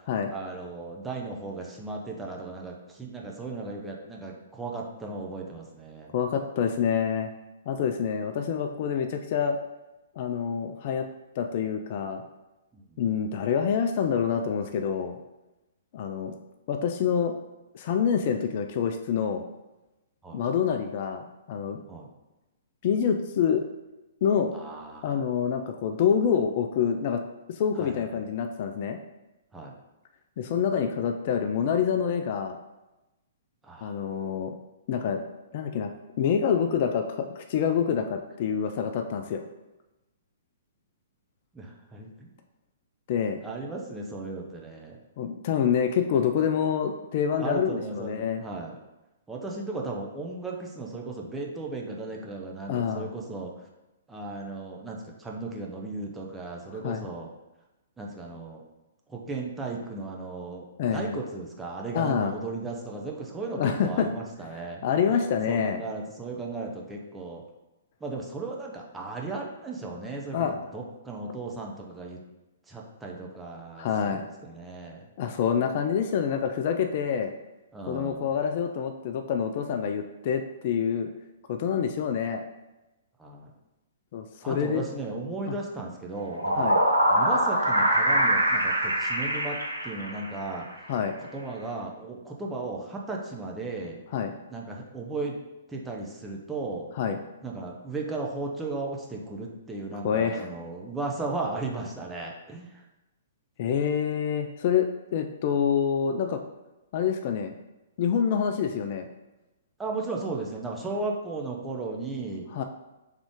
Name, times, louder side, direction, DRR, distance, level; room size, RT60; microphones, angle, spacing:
voice 1, 0.3-6.1 12.7-13.0 20.2-20.4 21.9-22.1 24.5-25.2 27.8-28.0 29.5-29.7 33.7-34.0 41.5-42.3 43.4-45.0 47.4-48.7 49.3-53.5 54.1-57.3 58.0-58.6 59.1-64.8 65.5-67.4 68.0-72.2 72.7-75.0 77.7-78.3 83.2-83.5 84.4-86.7 87.1-89.6 89.8-90.7 91.3-94.0 94.5-95.4 95.7-96.9 97.4-102.7 109.8-112.5, right 3 dB, 10° right, -1 dB, 0.7 m, -36 dB
voice 2, 6.1-7.3 7.7-9.6 10.2-11.1 11.4-12.2 13.0-15.2 15.9-16.3 16.7-17.4 17.7-19.4 20.3-21.8 22.8-23.7 24.2-24.5 25.0-27.2 27.5-29.0 30.4-32.6 33.8-34.5 34.9-35.2 35.5-35.9 36.2-39.4 43.1-43.4 45.2-48.4 52.7-53.1 56.7-57.1 60.8-61.2 61.9-62.3 63.6-64.1 64.8-65.8 70.3-70.6 73.8-74.2 75.2-77.3 77.9-81.1 81.5-82.4 84.1-84.8 85.5-85.6 86.6-86.8 90.9-91.1 94.1-94.3 96.9-97.2 100.0-100.5 103.6-106.4 106.9-107.5 108.0-109.1 112.5-112.6, left 7 dB, 45° left, 6 dB, 0.3 m, -27 dB
sound 1, 86.1-90.6, right 1 dB, 90° right, 0.6 m, -24 dB
3.6 x 3.6 x 3.5 m, 1.0 s
figure-of-eight pair, 120°, 0 cm